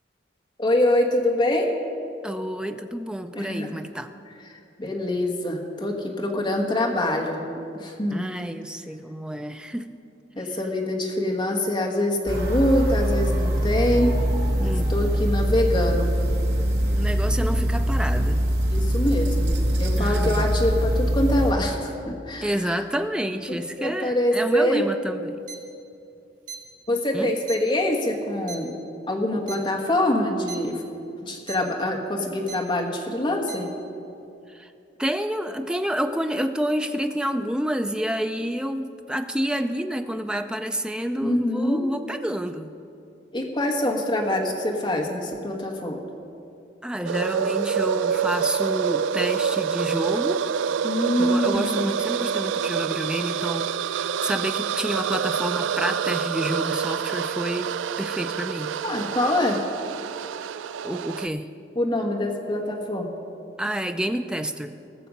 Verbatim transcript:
Oi, oi, tudo bem? Oi, tudo bom por aí? Como é que tá? Beleza, tô aqui procurando trabalho. Ai, eu sei como é. Essa vida de freelance às vezes tem muito, às vezes não tem, mas estou aqui navegando. O negócio é não ficar parada. Isso mesmo. Eu falo que eu atiro para tudo quanto é lado. Exatamente, Tudo esse que que é, é o meu lema aparecer. também. Você tem Hum? experiência com alguma plataforma de, de traba- conseguir trabalho de freelancer? Tenho, tenho, eu, conhe- eu tô inscrita em algumas e aí eu aqui e ali, né, quando vai aparecendo, vou, vou Uhum. pegando. E quais são os trabalhos que você faz nessa plataforma? Ah, geralmente eu faço teste de jogo. Eu, go- eu gosto muito, sempre Hum. gostei muito de jogar videogame, então saber que tinha uma plataforma para teste de jogo e software foi perfeito para mim. Ah, qual é O, o quê? o nome dessa plataforma? Ah, é Game Tester.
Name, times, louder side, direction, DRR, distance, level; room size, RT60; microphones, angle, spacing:
voice 1, 0.6-1.7 3.3-3.8 4.5-7.5 7.7-8.2 10.3-14.2 14.6-16.1 18.7-19.5 19.8-22.5 23.5-24.9 26.9-28.7 29.1-30.8 31.2-33.7 41.2-41.8 43.3-46.0 50.8-52.0 58.8-59.6 61.7-63.1, left 1 dB, 25° left, 0 dB, 1.4 m, -24 dB
voice 2, 2.2-4.1 8.1-9.9 14.6-15.3 16.9-18.5 20.0-20.4 22.4-25.4 27.1-27.3 34.5-34.7 35.0-42.7 46.8-50.4 51.2-58.7 60.8-61.5 63.6-64.7, equal, 5° right, 7 dB, 0.4 m, -29 dB
sound 1, 12.3-21.5, equal, 60° right, 1.4 m, -23 dB
sound 2, 25.5-25.6 26.5-26.6 27.5-27.6 28.5-28.6 29.5-29.6 30.5-30.6 31.5-31.6 32.5-32.6 33.5-33.6, right 6 dB, 45° right, 1.6 m, -35 dB
sound 3, 47.1-61.3, right 7 dB, 90° right, 0.3 m, -27 dB
19.0 x 6.9 x 5.2 m, 2.6 s
head